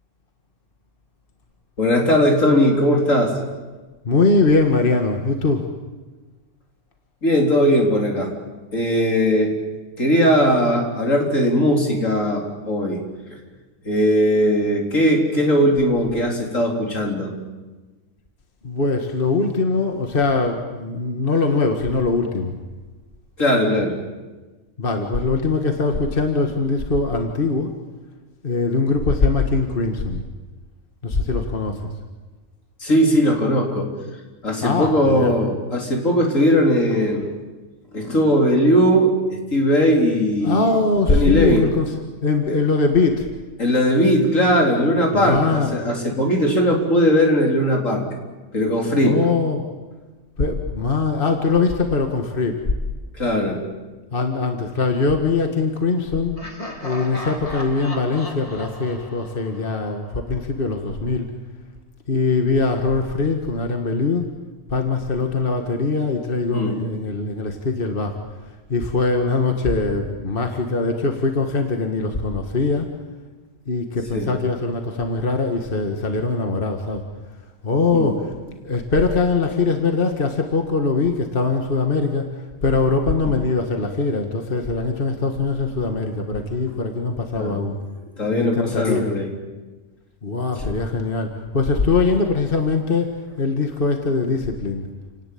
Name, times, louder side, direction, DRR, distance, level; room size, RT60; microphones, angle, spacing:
voice 1, 1.8-3.3 7.2-8.3 8.7-9.6 10.0-13.0 13.8-17.3 23.4-24.0 32.8-33.9 34.4-37.3 37.9-40.8 41.1-41.6 43.6-48.1 48.5-49.2 53.1-53.6 66.5-66.8 74.1-74.3 77.9-78.2 83.2-83.3 87.4-87.6 88.2-89.3, equal, 70° left, 1 dB, 4.4 m, -19 dB
voice 2, 4.0-5.7 18.6-22.6 24.8-27.7 28.4-30.2 31.0-31.9 34.6-35.3 40.4-41.9 42.2-43.3 45.1-45.7 49.0-49.7 50.4-52.6 54.1-56.4 56.8-61.3 62.1-64.3 64.7-68.2 68.7-72.9 73.7-77.0 77.6-78.3 78.6-82.3 82.6-87.8 88.3-89.1 90.2-94.9, left 3 dB, 40° left, 4 dB, 1.9 m, -22 dB
Laughter, 56.4-60.2, left 1 dB, 25° left, 2.6 m, -36 dB
29.0 x 18.5 x 8.6 m, 1.3 s
omnidirectional pair, 1.4 m